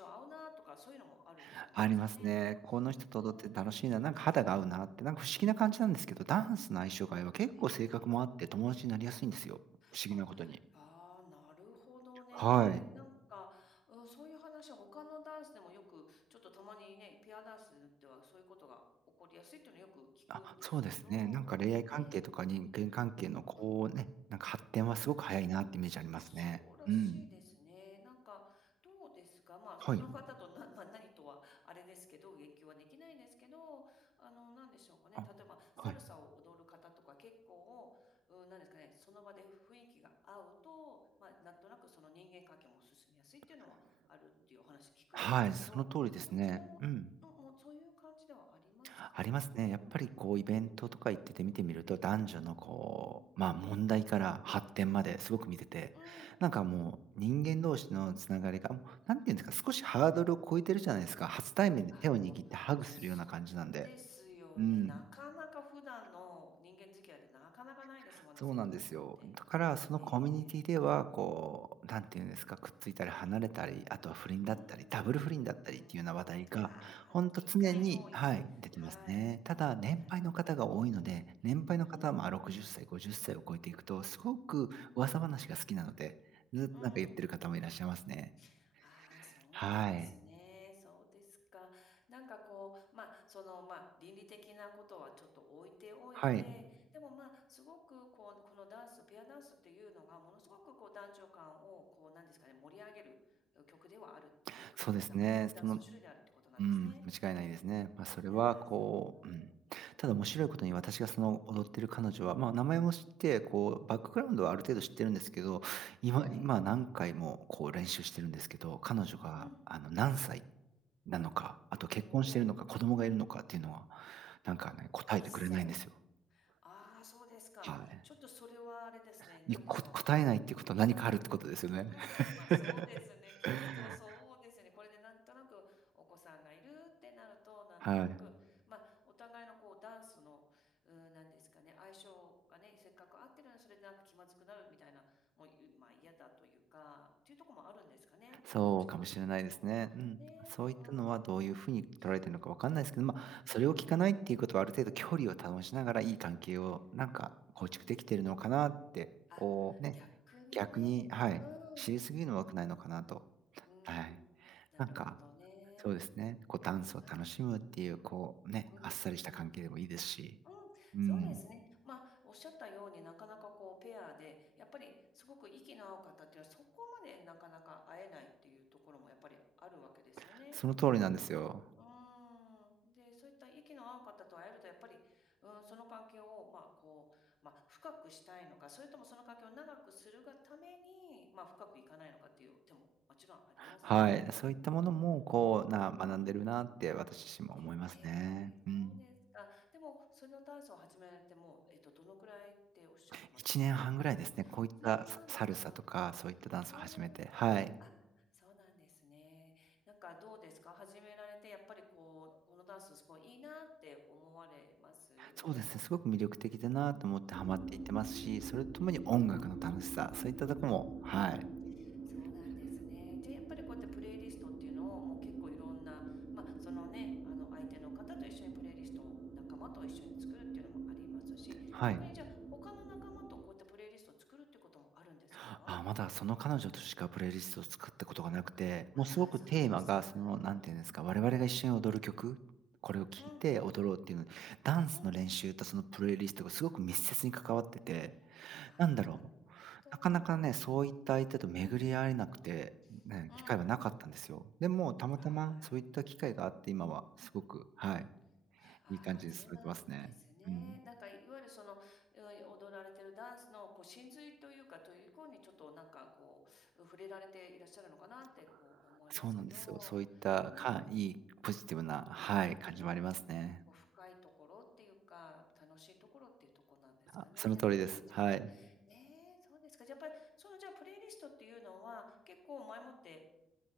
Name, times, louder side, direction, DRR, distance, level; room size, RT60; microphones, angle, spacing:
voice 1, 0.0-2.3 2.7-2.8 3.1-3.8 7.6-8.1 9.8-18.8 19.2-22.3 23.6-23.7 25.5-25.7 26.2-45.4 45.7-46.8 47.2-49.8 52.8-53.4 55.9-56.3 61.9-68.6 68.9-69.3 70.0-70.5 74.5-75.0 75.7-76.2 76.6-77.1 77.6-78.2 78.8-79.2 80.0-81.1 81.9-82.1 84.7-85.1 86.7-87.1 88.4-96.6 96.9-107.0 108.3-108.6 109.0-109.5 109.9-110.3 111.5-111.7 116.2-116.5 119.3-119.6 122.0-122.4 125.1-125.8 126.3-130.3 131.9-132.1 132.4-148.4 149.0-149.6 150.2-151.7 152.0-152.1 153.5-154.0 157.6-158.6 159.3-160.9 161.3-161.9 162.2-162.7 163.7-164.4 164.7-165.9 167.0-167.8 168.7-169.5 170.4-180.6 181.8-192.9 193.2-194.2 195.9-196.6 197.6-203.5 203.7-203.8 204.4-205.8 206.7-207.3 207.8-207.9 208.3-215.7 217.7-218.4 218.9-219.3 221.8-235.8 238.9-240.7 243.1-243.5 244.9-245.1 248.6-249.2 249.8-250.4 251.6-251.7 252.8-254.2 255.2-255.7 258.6-271.2 272.6-278.0 278.2-283.2, left 5 dB, 65° left, 4 dB, 1.9 m, -56 dB
voice 2, 1.4-9.6 9.9-10.6 12.3-12.8 20.3-24.0 24.3-26.6 26.9-27.2 29.8-30.0 35.1-35.3 35.8-35.9 45.1-47.1 48.8-63.9 64.6-64.9 68.4-78.4 78.7-86.1 86.5-88.3 89.1-90.1 96.2-96.4 104.5-105.8 106.6-120.4 121.1-125.8 127.6-127.8 129.5-132.9 133.4-134.0 137.8-138.1 148.4-150.2 150.6-157.3 157.6-159.1 159.4-159.9 160.5-161.4 161.8-163.2 163.5-164.2 164.4-165.1 165.8-170.4 170.9-171.4 180.2-180.3 180.5-181.6 193.6-199.0 203.1-205.0 205.3-207.7 215.2-217.6 217.9-221.4 231.7-232.0 235.3-242.4 242.8-249.2 249.5-258.0 258.6-260.1 260.5-260.7 269.1-271.1 271.4-273.6 277.1-278.5, right 11 dB, 80° right, 17 dB, 0.3 m, -36 dB
sound 1, 217.3-233.5, right 5 dB, 45° right, 1.1 m, -46 dB
13.5 x 9.4 x 3.1 m, 0.92 s
supercardioid pair, 70°, 0 cm